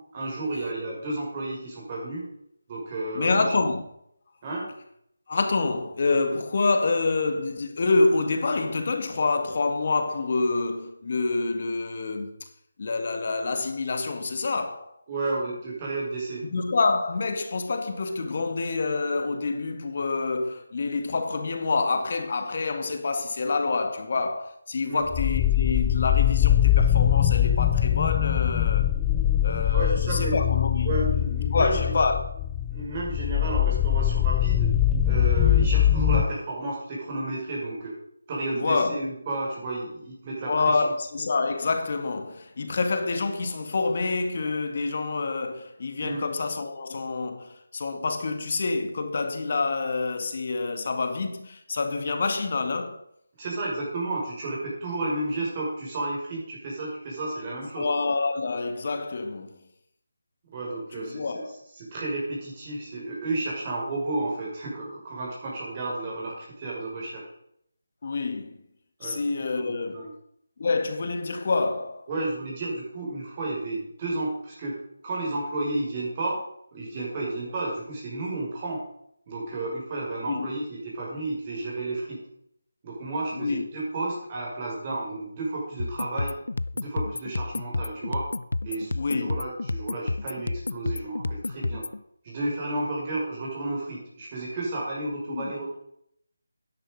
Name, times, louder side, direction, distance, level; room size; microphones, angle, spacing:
voice 1, 0.1-2.2 2.7-3.6 4.4-4.7 15.1-16.4 24.8-25.0 29.7-30.4 30.8-31.9 32.7-34.7 35.0-37.9 38.3-40.7 46.0-46.2 53.4-57.9 60.5-61.4 61.8-67.2 69.0-69.2 69.5-70.1 72.1-74.8 75.0-76.4 76.7-78.8 79.3-82.2 82.8-86.3 86.7-88.3 88.6-91.8 92.2-95.8, right 2 dB, 25° right, 6.3 m, -32 dB
voice 2, 3.1-3.8 5.3-12.4 12.8-14.9 16.4-28.9 29.4-30.9 31.5-32.2 38.5-39.0 40.5-53.0 57.8-59.6 61.0-61.6 68.0-68.6 69.0-70.1 70.6-72.1 80.3-80.5 83.4-83.6 88.9-89.3 95.3-95.5, left 3 dB, 45° left, 2.0 m, -27 dB
sound 1, 25.1-36.3, left 11 dB, 15° left, 0.5 m, -22 dB
sound 2, 85.8-92.0, left 3 dB, 70° left, 0.5 m, -31 dB
12.0 x 10.5 x 5.5 m
figure-of-eight pair, 165°, 0 cm